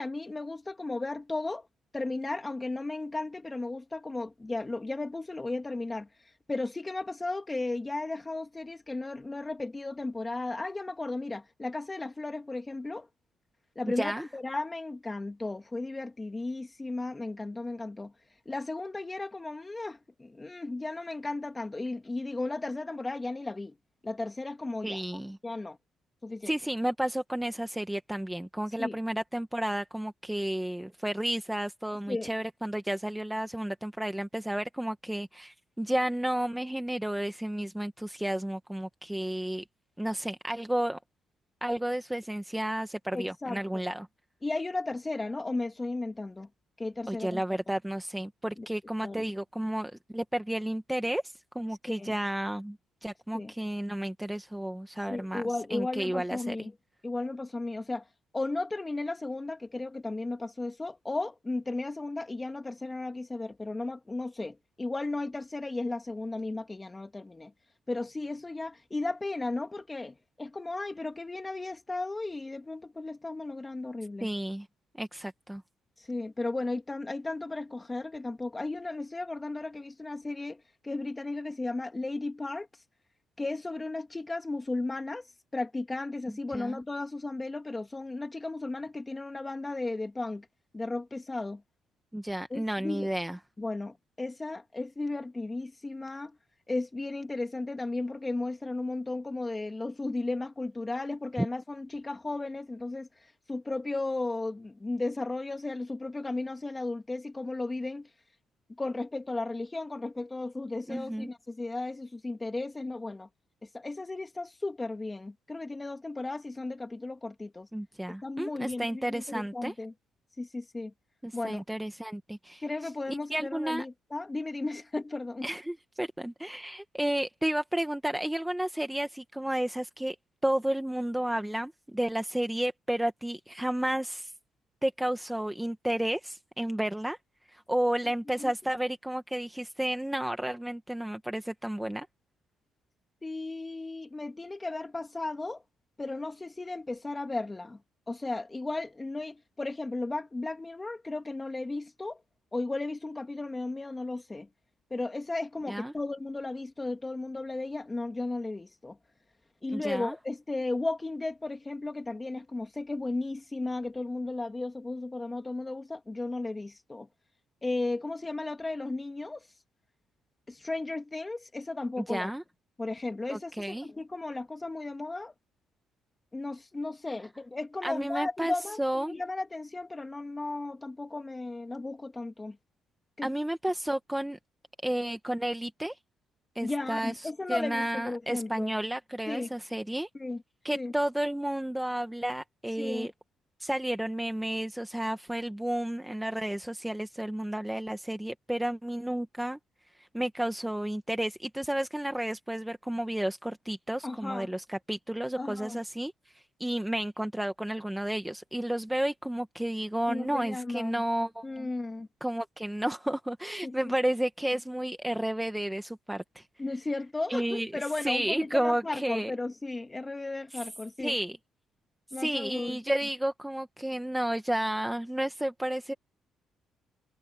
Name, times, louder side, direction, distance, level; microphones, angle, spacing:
voice 1, 0.0-1.6 1.9-6.1 6.5-13.1 13.7-18.1 18.4-23.7 24.0-25.0 25.4-25.8 26.2-26.5 28.8-29.0 32.1-32.3 43.1-43.8 44.4-46.5 46.8-47.4 48.6-48.7 49.0-49.3 51.9-52.2 53.3-53.5 55.1-56.7 57.0-58.0 58.3-67.5 67.9-74.3 76.0-82.7 83.4-85.2 85.5-90.5 90.7-91.6 92.5-93.1 93.6-96.4 96.7-103.1 103.5-108.1 108.8-113.3 113.7-117.7 118.2-119.9 120.4-120.9 121.3-121.6 122.6-125.5 138.4-138.5 143.2-145.6 146.0-147.8 148.1-152.2 152.5-154.5 154.9-159.0 159.6-167.1 167.6-169.5 170.5-172.3 172.8-175.3 176.3-182.6 183.2-183.3 186.6-188.7 189.3-189.5 190.1-190.4 190.7-190.9 192.8-193.1 204.0-204.5 205.4-205.8 210.1-211.0 211.4-212.1 213.6-213.9 216.6-221.1 222.1-222.8, left 2 dB, 20° left, 3.2 m, -35 dB
voice 2, 24.8-25.4 26.4-39.6 40.0-41.0 41.6-44.1 47.1-55.4 55.7-56.7 74.2-74.7 75.0-75.6 86.5-86.8 92.1-93.4 110.9-111.3 117.7-119.7 121.2-122.6 123.1-123.8 125.4-130.2 130.4-134.3 134.8-137.2 137.5-142.1 155.7-155.9 159.7-160.1 172.1-172.4 173.3-173.9 177.8-179.1 183.2-184.4 184.8-185.9 186.5-187.1 187.5-190.1 190.6-193.1 193.6-199.6 200.1-206.1 206.6-211.7 212.2-216.4 217.3-219.3 220.5-220.6 221.0-221.4 222.2-225.9, right 1 dB, 5° right, 1.5 m, -32 dB
cardioid pair, 90°, 0 cm